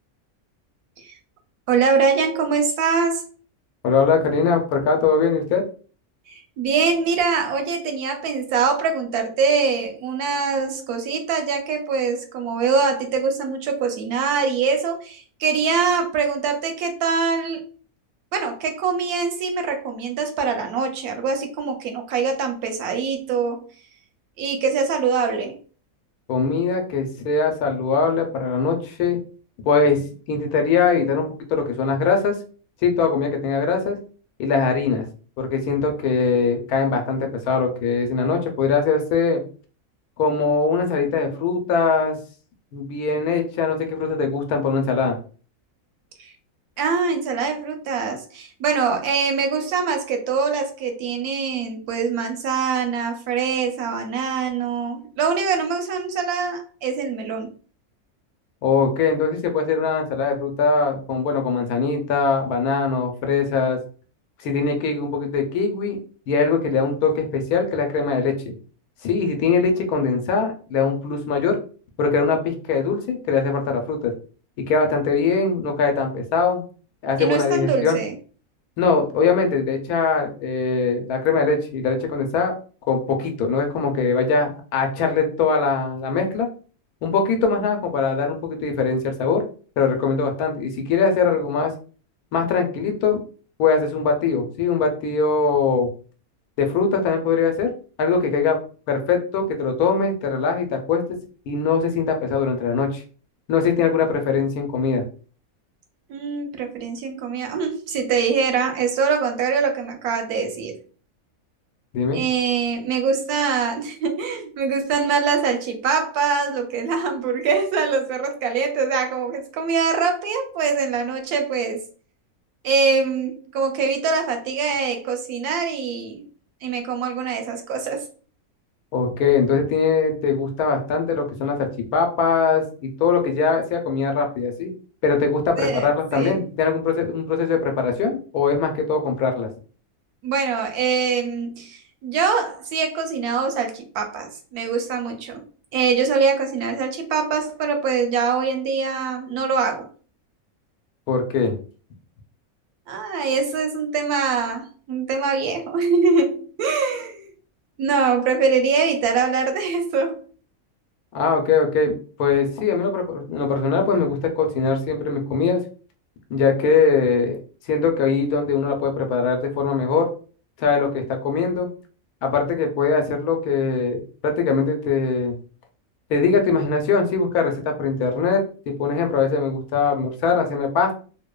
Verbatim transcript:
Hola Brian, ¿cómo estás? Hola, hola Karina, por acá todo bien, ¿y usted? Bien, mira, oye, tenía pensado preguntarte unas cositas, ya que pues como veo a ti te gusta mucho cocinar y eso, quería preguntarte qué tal, bueno, qué comida en sí me recomiendas para la noche, algo así como que no caiga tan pesadito y que sea saludable. Comida que sea saludable para la noche, pues intentaría evitar un poquito lo que son las grasas, sí, toda comida que tenga grasas y las harinas, porque siento que caen bastante pesado lo que es en la noche. Podría hacerse como una ensaladita de frutas bien hecha, no sé qué frutas te gustan para una ensalada. Ah, ensalada de frutas. Bueno, eh, me gusta más que todo las que tienen pues manzana, fresa, banano. Lo único que no me gusta en ensalada es el melón. O qué, entonces se puede hacer una ensalada de fruta con, bueno, con manzanita, bananos, fresas. Si tiene kiwi, un poquito de kiwi y algo que le da un toque especial, que es la crema de leche. Sí, y si tiene leche condensada, le da un plus mayor, porque da una pizca de dulce que le hace falta a las frutas. Y queda bastante bien, no cae tan pesado, hace Y no es buena tan digestión. dulce. No, obviamente le echa eh, la crema de leche y la leche condensada con poquito, no es como que vaya a echarle toda la, la mezcla, un poquito más nada como para dar un poquito de diferencia al sabor, pero recomiendo bastante. Y si quieres hacer algo más, más tranquilito, puedes hacer un batido, ¿sí? Un batido de frutas también podría ser, algo que caiga perfecto, que te lo tomes, te relajes y te acuestes y no se sienta pesado durante la noche. No sé si tiene alguna preferencia en comida. Mm, preferencia en comida. Si te dijera, es todo lo contrario a lo que me acabas de decir. Dime. Eh, me gusta, me gustan más las salchipapas, lo que es la hamburguesa, los perros calientes, o sea, como que es comida rápida, pues en la noche pues em, como que evito la fatiga de cocinar y, y me como alguna de esas cosas. Ok, entonces tiene, te gusta bastante lo que son las salchipapas y todo lo que ya sea comida rápida, ¿sí? Pero ¿te gusta Eh, prepararlas también? sí. ¿Tiene algún proceso, un proceso de preparación o es más que todo comprarlas? Bueno, em, yo sí he cocinado salchipapas, me gusta mucho. Eh, yo solía cocinar salchipapas, pero pues ya hoy en día no lo hago. ¿Por qué? Ay, eso es un tema, un tema viejo. No, preferiría evitar hablar de eso. Ah, ok, ok. Pues sí, a mí en lo, per- en lo personal pues me gusta cocinar siempre mis comidas, ya que siento que ahí donde uno la puede preparar de forma mejor, sabe lo que está comiendo, aparte que puede hacer lo que prácticamente te te diga tu imaginación, sí, buscar recetas por internet. Tipo, un ejemplo, a veces me gusta almorzar, hacerme pasta.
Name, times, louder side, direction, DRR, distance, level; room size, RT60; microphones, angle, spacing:
voice 1, 1.7-3.2 6.3-17.7 18.3-23.6 24.4-25.6 46.2-46.3 46.8-57.5 77.2-78.2 106.1-110.8 112.1-121.8 122.6-126.2 126.6-128.0 135.6-136.5 140.2-145.4 145.7-149.9 152.9-157.3 157.8-160.2, right 5 dB, 85° right, 5 dB, 1.1 m, -23 dB
voice 2, 3.8-5.6 26.3-29.2 29.7-32.3 32.8-34.0 34.4-35.1 35.4-39.4 40.2-42.2 42.7-45.2 58.6-63.8 64.4-66.0 66.3-68.6 69.0-71.6 72.0-74.1 74.7-76.6 77.0-78.0 78.8-82.5 82.9-86.5 87.0-89.4 89.8-91.7 92.3-93.2 93.6-95.9 96.6-97.7 98.0-98.6 98.9-101.2 101.5-103.0 103.5-105.0 111.9-112.2 128.9-134.7 135.0-139.5 151.1-151.5 161.1-165.6 166.3-167.4 167.7-170.1 170.6-171.7 172.2-175.3 176.1-180.9, left 5 dB, 85° left, 4 dB, 1.1 m, -21 dB
2.8 x 2.0 x 2.2 m, 0.39 s
omnidirectional pair, 1.5 m